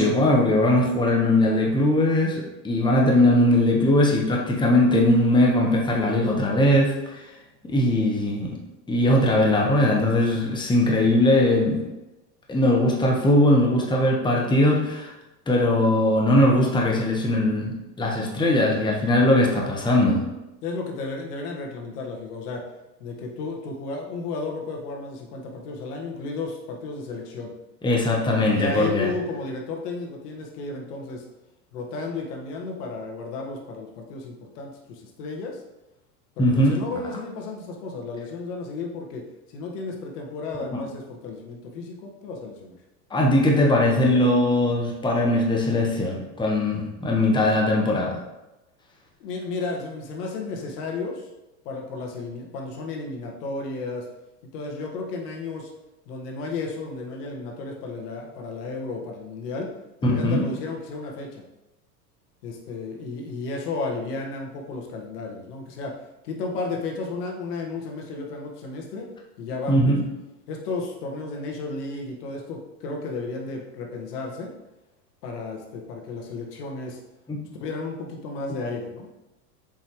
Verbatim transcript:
igual, porque van a jugar el Mundial de Clubes y van a terminar el Mundial de Clubes y prácticamente en un mes va a empezar la Liga otra vez y, y otra vez la rueda. Entonces es increíble, nos gusta el fútbol, nos gusta ver partidos, pero no nos gusta que se lesionen las estrellas y al final es lo que está pasando. Es lo que deberían reglamentar la FIFA, o sea, de que tú, tu, un jugador no puede jugar más de cincuenta partidos al año, incluidos partidos de selección. Exactamente. Y porque tú como director técnico tienes que ir entonces rotando y cambiando para guardarlos para los partidos importantes, tus estrellas, porque uh-huh. si no van a seguir pasando estas cosas, las lesiones van a seguir porque si no tienes pretemporada, no haces fortalecimiento físico, te vas a lesionar. ¿A ti qué te parecen los parones de selección con, en mitad de la temporada? Mira, se me hacen necesarios para, por las, cuando son eliminatorias. Entonces yo creo que en años donde no hay eso, donde no hay eliminatorias para la, para la Euro o para el Mundial, uh-huh. lo hicieron que sea una fecha. Este, y, y eso aliviana un poco los calendarios, ¿no? Aunque sea, quita un par de fechas, una, una en un semestre y otra en otro semestre, y ya vamos. Uh-huh. Estos torneos de Nation League y todo esto creo que deberían de repensarse para, este, para que las selecciones tuvieran un poquito más de aire, ¿no?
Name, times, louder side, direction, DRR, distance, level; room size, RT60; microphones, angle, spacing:
voice 1, 0.0-7.2 7.7-8.6 8.9-11.9 12.5-15.1 15.5-20.3 27.8-29.1 36.4-36.7 40.7-40.8 43.1-48.2 60.0-60.4 69.7-70.0 77.3-77.4, left 1 dB, 10° left, -1 dB, 1.2 m, -20 dB
voice 2, 20.6-22.7 23.0-27.5 28.3-31.3 31.7-35.6 36.4-42.7 49.2-51.3 51.6-54.1 54.5-55.7 56.1-59.7 60.0-61.4 62.4-66.0 66.2-69.1 69.4-69.9 70.5-74.5 75.2-77.0 77.6-79.1, left 3 dB, 75° left, 1 dB, 1.6 m, -33 dB
7.1 x 5.1 x 3.1 m, 0.98 s
hypercardioid pair, 105°, 48 cm